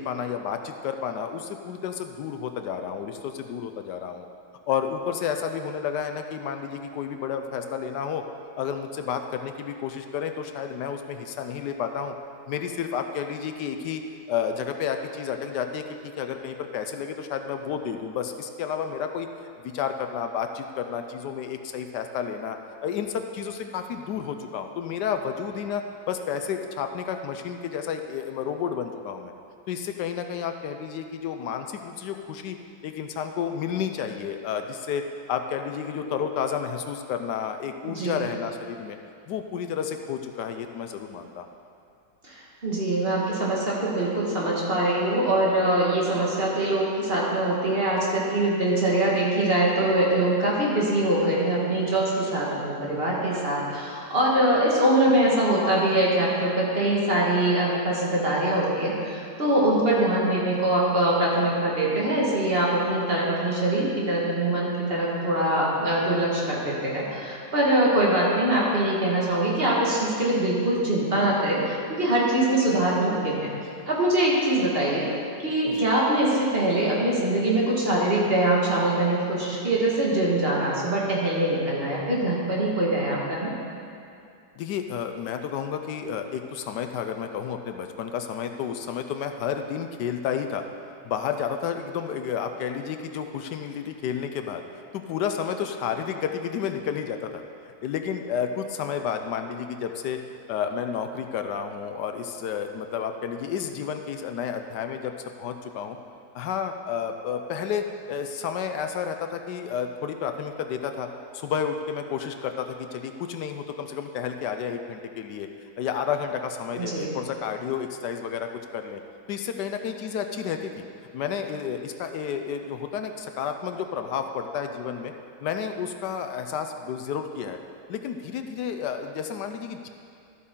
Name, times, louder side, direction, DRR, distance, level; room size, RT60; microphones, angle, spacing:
voice 1, 0.0-4.3 4.7-8.2 8.6-12.1 12.5-19.3 19.6-22.6 22.8-29.3 29.7-32.6 32.8-39.0 39.3-41.5 75.7-75.9 84.6-90.6 91.0-94.6 94.9-97.4 97.8-106.0 106.3-111.1 111.3-115.5 115.8-119.0 119.3-120.8 121.1-125.1 125.4-127.6 127.9-129.9, left 7 dB, 75° left, 6 dB, 1.2 m, -31 dB
voice 2, 42.2-73.5 73.9-75.1 75.4-83.5 116.8-117.1, right 1 dB, 35° right, -5 dB, 1.8 m, -23 dB
13.0 x 8.4 x 3.7 m, 2.4 s
omnidirectional pair, 1.9 m